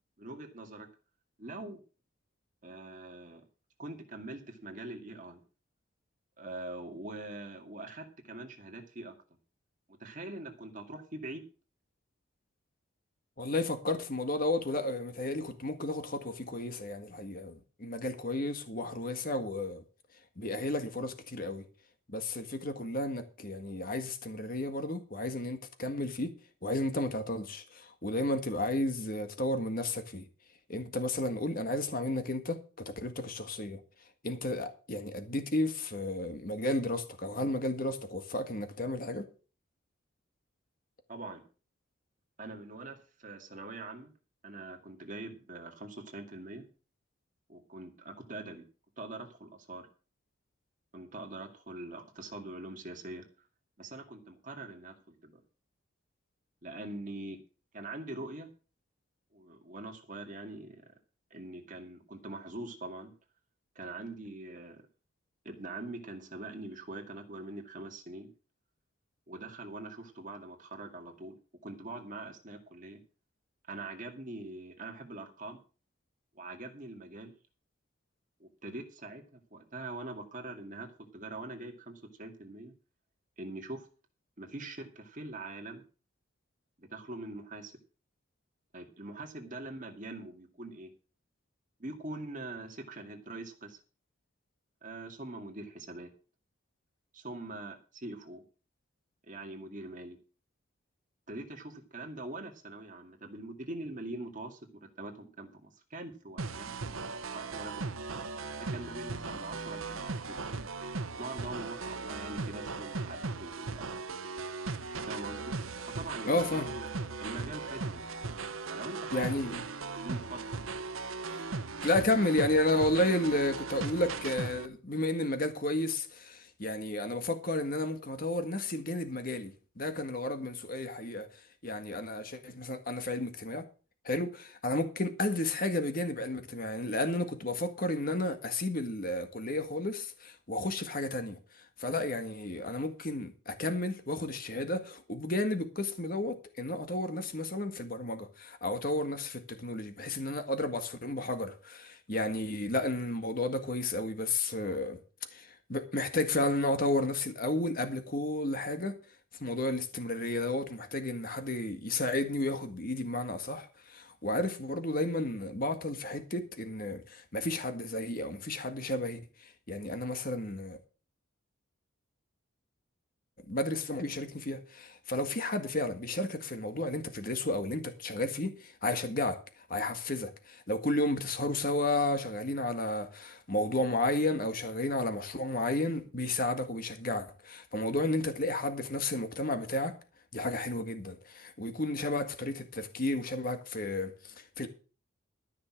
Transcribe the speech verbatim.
من وجهة نظرك لو آه كنت كملت في مجال الاي اي آه واخدت كمان شهادات فيه اكتر، متخيل انك كنت هتروح فيه بعيد؟ والله فكرت في الموضوع دوت ولا متهيألي كنت ممكن اخد خطوة فيه كويسة. يعني الحقيقة المجال كويس وبحر واسع وبيأهلك لفرص كتير قوي. بس الفكرة كلها انك يعني عايز استمرارية برضو، وعايز ان انت تكمل فيه، وعايز ان انت ما تعطلش، ودايما تبقى عايز تطور من نفسك فيه. انت مثلا قول، انا عايز اسمع منك انت كتجربتك الشخصية. انت يعني اديت ايه في مجال دراستك، او هل مجال دراستك وفقك انك تعمل حاجة؟ طبعا. انا من وانا في ثانوية عامة انا كنت جايب آه، خمسة وتسعين في المية، وكنت أنا كنت ادبي، كنت اقدر ادخل اثار، كنت اقدر ادخل اقتصاد وعلوم سياسية، بس انا كنت مقرر اني ادخل تجارة، لاني كان عندي رؤية و- وانا صغير يعني آه، اني كان كنت محظوظ طبعا. كان عندي آه، ابن عمي كان سبقني بشوية، كان اكبر مني بخمس سنين، ودخل وانا شفته بعد ما اتخرج على طول، وكنت بقعد معاه اثناء الكلية. انا عجبني، انا بحب الارقام وعجبني المجال، وابتديت ساعتها في وقتها وانا بقرر اني هدخل تجارة وانا جايب خمسة وتسعين في المية، اني شفت مفيش شركة في العالم بتخلو من محاسب. طيب المحاسب ده لما بينمو بيكون ايه؟ بيكون سيكشن هيد، رئيس قسم، آه، ثم مدير حسابات، ثم سي اف او، يعني مدير مالي. ابتديت اشوف الكلام ده وانا في ثانويه عامه. طب المديرين الماليين متوسط مرتباتهم كام في مصر؟ كان في وقتها، وقت وانا كنت في ثانوي، ده كان ما بين أربعة عشر ل النهارده هو ما شاء الله يعني كده بقى بيحقق في الأربعة. فاهم قصدي؟ فطبعا اه فاهم. المجال المجال حلو، فلو انت حابب. يعني مم، اتفضل. لا كمل. يعني انا والله اللي كنت هقول لك، آه، بما ان المجال كويس، يعني انا بفكر ان انا ممكن اطور نفسي بجانب مجالي. ده كان الغرض من سؤالي الحقيقه. يعني انا شايف مثلا انا في علم اجتماع، حلو. انا ممكن ادرس حاجه بجانب علم اجتماع، يعني لان انا كنت بفكر ان انا اسيب الكليه خالص واخش في حاجه تانية. فلا يعني انا ممكن اكمل واخد الشهاده، وبجانب القسم دوت ان انا اطور نفسي مثلا في البرمجه، او اطور نفسي في التكنولوجي، بحيث ان انا اضرب عصفورين بحجر. يعني لا، إن الموضوع ده كويس قوي، بس آه، ب- محتاج فعلا ان انا اطور نفسي الاول قبل كل حاجه في موضوع الاستمراريه دوت، ومحتاج ان حد يساعدني وياخد بايدي بمعنى اصح. وعارف برضو دايما بعطل في حته ان مفيش حد زيي او مفيش حد شبهي. يعني انا مثلا بدرس في موضوع بيشاركني فيها، فلو في حد فعلا بيشاركك في الموضوع اللي انت بتدرسه او اللي انت شغال فيه، هيشجعك هيحفزك. لو كل يوم بتسهروا سوا شغالين على موضوع معين او شغالين على مشروع معين، بيساعدك وبيشجعك. فموضوع ان انت تلاقي حد في نفس المجتمع بتاعك دي حاجة حلوة جدا، ويكون شبهك في طريقة التفكير وشبهك في في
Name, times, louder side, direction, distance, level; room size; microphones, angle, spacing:
voice 1, 0.2-0.9 1.4-1.8 2.6-3.4 3.8-5.4 6.4-9.1 9.9-11.4 41.1-41.4 42.4-44.1 44.4-46.7 47.5-48.6 49.0-49.9 50.9-53.5 53.8-55.4 56.6-57.4 57.7-58.5 59.3-60.9 61.3-63.1 63.8-64.8 65.4-68.3 69.3-71.4 71.6-73.0 73.7-75.6 76.3-77.3 78.4-82.7 83.4-83.9 84.4-85.8 86.8-87.7 88.7-90.9 91.8-93.8 94.8-96.1 97.1-98.4 99.3-100.2 101.3-106.8 107.3-110.4 111.2-114.3 115.1-115.5 115.9-116.9 117.2-118.0 118.7-119.7 120.0-120.6, right 2 dB, 40° right, 2.2 m, -43 dB
voice 2, 13.4-19.8 20.4-21.7 22.1-26.3 26.6-30.3 30.7-33.8 34.2-39.2 116.3-116.7 119.1-119.6 121.3-121.4 121.8-131.3 131.6-133.6 134.0-155.0 155.3-159.0 159.4-170.8 173.5-179.4 179.7-190.0 190.3-194.7, left 2 dB, 45° left, 1.8 m, -32 dB
sound 1, 106.4-124.7, right 3 dB, 85° right, 1.0 m, -38 dB
13.5 x 6.0 x 7.4 m
head